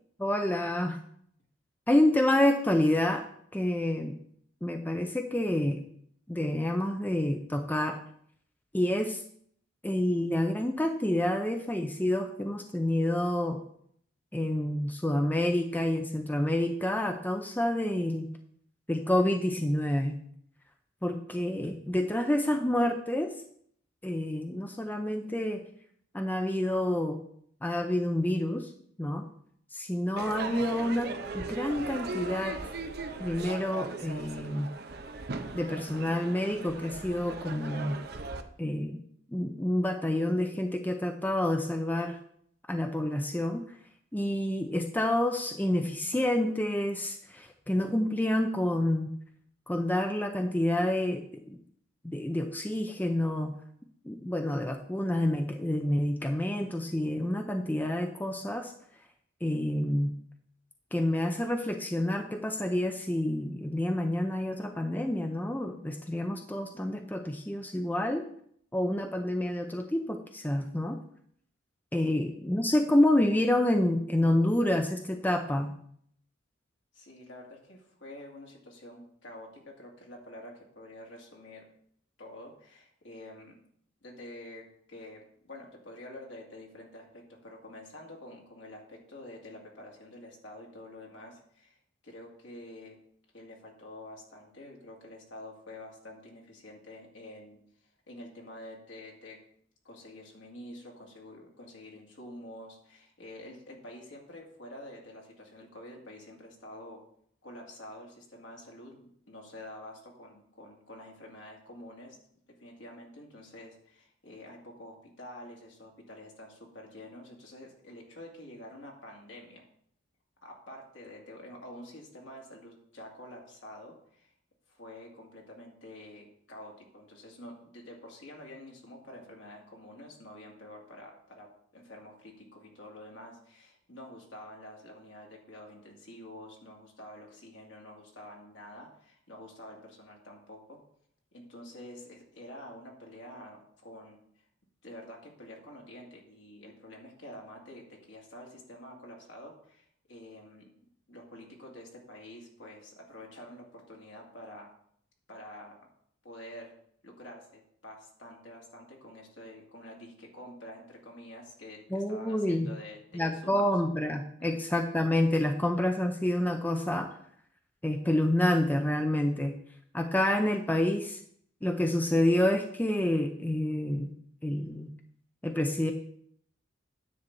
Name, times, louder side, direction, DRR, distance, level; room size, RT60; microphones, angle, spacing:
voice 1, 0.2-1.0 1.9-3.3 3.5-4.2 4.6-5.8 6.3-8.0 8.7-9.2 9.8-13.6 14.3-18.3 18.9-20.2 21.0-23.3 24.0-25.7 26.1-27.2 27.6-28.7 29.0-29.2 29.7-31.1 31.3-32.6 33.2-34.7 35.5-38.0 38.6-39.0 39.3-42.2 42.7-43.6 44.1-49.1 49.7-51.6 52.0-53.5 54.0-58.7 59.4-60.1 60.9-68.3 68.7-71.0 71.9-75.7 161.9-162.7 163.1-167.1 167.8-169.6 169.9-171.2 171.6-174.1 174.4-174.9 175.4-175.9, left 1 dB, 10° left, 5 dB, 0.5 m, -28 dB
Crowd / Fireworks, 30.2-38.4, right 3 dB, 55° right, 0.7 m, -38 dB
voice 2, 76.9-81.7 82.2-83.6 84.0-91.8 92.0-93.0 93.3-97.6 98.1-99.4 99.8-107.0 107.4-112.2 112.6-119.6 120.4-124.3 124.7-140.8 141.3-144.2 144.8-150.6 151.1-154.7 155.3-155.8 156.2-156.7 157.0-163.7 164.4-164.6, left 1 dB, 70° left, -1 dB, 2.3 m, -48 dB
9.8 x 4.0 x 7.0 m, 0.66 s
head